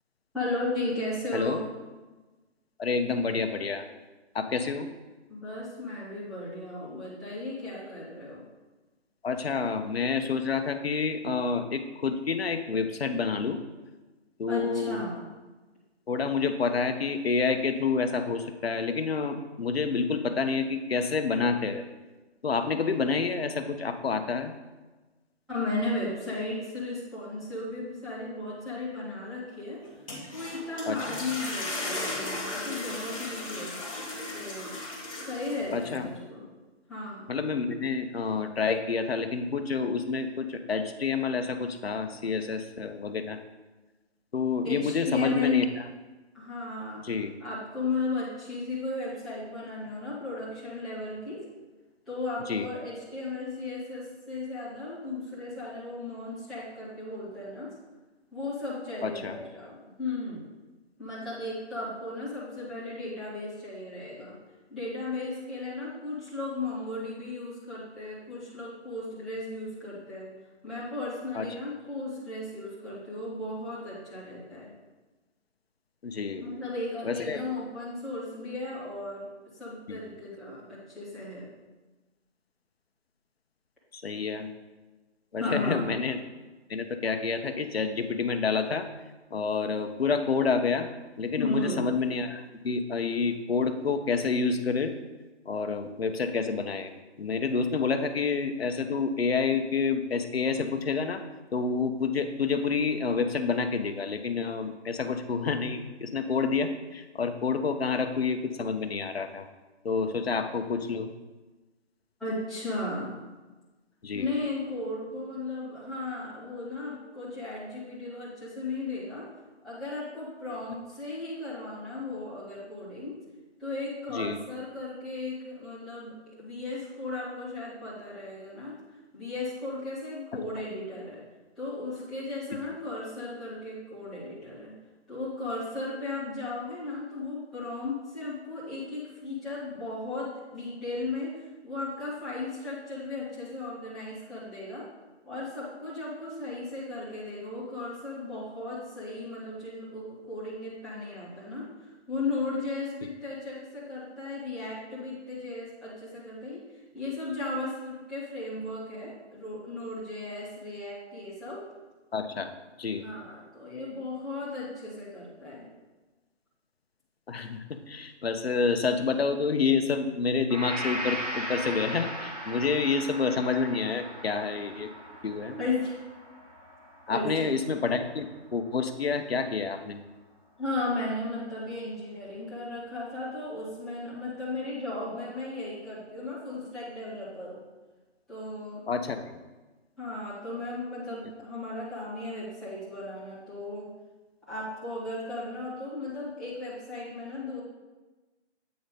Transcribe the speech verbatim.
Hello जी, कैसे हो? Hello. अरे एकदम बढ़िया बढ़िया। आप कैसे हो? बस मैं भी बढ़िया हूँ। बताइए क्या कर रहे हो? अच्छा, मैं सोच रहा था कि अ, एक खुद की ना एक वेबसाइट बना लूँ। अच्छा। तो थोड़ा मुझे पता है कि एआई के थ्रू ऐसा हो सकता है, लेकिन अ, मुझे बिल्कुल पता नहीं है कि कैसे बनाते हैं। तो आपने कभी बनाई है ऐसा कुछ, आपको आता है? हाँ, मैंने वेबसाइट्स रिस्पॉन्सिव भी सारी बहुत सारी बना रखी है। वो इतना अच्छा। हार्ड नहीं है वेबसाइट बनाना, ऐसे बहुत इजी है। तो सही रहता है अच्छा, मुझको। हाँ। मतलब मैं मैंने ट्राई किया था, लेकिन कुछ उसमें कुछ एच टी एम एल ऐसा कुछ था, सी एस एस वगैरह। तो ये एच मुझे टी समझ एम में एल नहीं आया। हाँ। जी। आपको मतलब अच्छी सी कोई वेबसाइट बनानी हो ना प्रोडक्शन लेवल की, तो जी। आपको H T M L C S S से ज्यादा दूसरे सारे वो मॉन स्टैक करके बोलते हैं ना, वो सब चाहिए अच्छा। रहेगा। हम्म। मतलब एक तो आपको ना सबसे पहले डेटाबेस चाहिए रहेगा। डेटाबेस के लिए ना कुछ लोग मोंगोडीबी यूज करते हैं, कुछ लोग पोस्टग्रेस यूज करते हैं। मैं पर्सनली अच्छा। ना पोस्टग्रेस यूज करती हूँ, वो बहुत अच्छा रहता है। जी। मतलब एक वैसे एकदम ओपन सोर्स भी है और सब तरीके का अच्छे से है। सही है। हाँ वैसे हाँ। मैंने मैंने तो क्या किया था कि चैट जी पी टी में डाला था और पूरा कोड आ गया। लेकिन मुझे समझ हम्म। में नहीं आया कि ये कोड को कैसे यूज़ करे और वेबसाइट कैसे बनाए। मेरे दोस्त ने बोला था कि ऐसे तू ए आई के ऐसे ए आई से पूछेगा ना, तो वो तुझे तुझे पूरी वेबसाइट बना के देगा। लेकिन अ, ऐसा कुछ हुआ नहीं। इसने कोड दिया और कोड को कहाँ रखूँ ये कुछ समझ में नहीं आ रहा था। तो सोचा आपको पूछ लूँ। अच्छा। जी। नहीं, कोड को मतलब हाँ, वो ना आपको चैट जीपीटी तो अच्छे से नहीं देगा। अगर आपको प्रॉम्प्ट से ही करवाना हो अगर कोडिंग, तो एक जी। कर्सर करके एक मतलब वीएस कोड आपको शायद पता रहेगा ना। वीएस कोड कैसे एक कोड एडिटर है, तो उसके जैसा ना कर्सर करके कोड एडिटर है। तो वो कर्सर पे आप जाओगे ना, तो वो प्रॉम्प्ट से आपको एक एक फीचर बहुत डिटेल में, वो आपका फाइल स्ट्रक्चर भी अच्छे से ऑर्गेनाइज कर देगा और सब कुछ आपको सही से करके देगा। वो कर्सर बहुत सही, मतलब जिन लोगों को कोडिंग इतना नहीं आता ना, वो नोड जेएस भी इतने अच्छे से करता है, रिएक्ट भी इतने जेएस अच्छे से करता है। ये सब जावास्क्रिप्ट के फ्रेमवर्क है, नोड जेएस, रिएक्ट, ये सब। अच्छा। जी। हाँ, तो ये बहुत अच्छे से करता है। बस सच बताओ तो ये सब मेरे दिमाग से ऊपर ऊपर से गया है। मुझे ये सब समझ में नहीं आया क्या है ये, क्यों है। अच्छा। आपने अच्छा। इसमें पढ़ाई की, कोर्स किया, क्या किया आपने? हाँ, मैंने मतलब ये इंजीनियरिंग कर रखा था, तो उसमें न- मतलब मेरी जॉब में मैं यही करती हूँ, मैं फुल स्टैक डेवलपर हूँ। तो अच्छा जी। हाँ, तो मैं मतलब हमारा काम ही है वेबसाइट्स बनाना। तो आपको अगर करना हो तो मतलब एक वेबसाइट में ना दो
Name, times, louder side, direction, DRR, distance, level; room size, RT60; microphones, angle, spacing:
voice 1, 0.3-1.6 5.3-8.4 14.5-15.3 25.5-29.8 30.3-33.8 34.3-34.7 35.1-36.5 36.9-37.3 44.6-45.6 46.3-47.0 47.4-51.4 52.1-57.7 58.3-60.4 61.0-64.4 64.7-70.3 70.6-74.7 76.4-79.2 79.5-81.5 85.4-85.8 91.4-91.9 112.2-113.2 114.1-119.3 119.6-123.2 123.6-128.7 129.1-131.2 131.6-134.7 135.1-144.9 145.2-156.6 156.9-161.6 163.0-165.7 175.6-176.0 177.1-177.5 180.6-187.6 188.3-188.8 190.0-193.9 194.4-197.6, left 2 dB, ahead, -13 dB, 0.6 m, -35 dB
voice 2, 1.3-1.6 2.8-3.8 4.3-4.9 9.2-13.6 14.4-15.0 16.1-21.8 22.4-24.5 30.9-31.0 35.7-36.1 37.3-43.4 44.3-45.8 47.0-47.3 52.5-52.7 59.0-59.4 71.3-71.5 76.0-76.4 77.0-77.4 79.9-80.0 83.9-84.5 85.3-86.2 86.7-88.9 89.3-90.9 91.2-94.9 95.5-101.2 101.5-109.5 109.8-111.1 114.0-114.3 124.1-124.4 162.1-162.5 162.8-163.0 167.3-174.9 175.2-175.6 177.1-178.3 178.5-180.0 188.9-189.4, left 5 dB, 60° left, 7 dB, 0.7 m, -28 dB
sound 1, 29.9-35.9, left 2 dB, 30° left, 1.3 m, -36 dB
Gong, 170.5-178.5, right 1 dB, 30° right, 1.0 m, -38 dB
7.9 x 3.9 x 5.1 m, 1.2 s
hypercardioid pair, 175°, 35 cm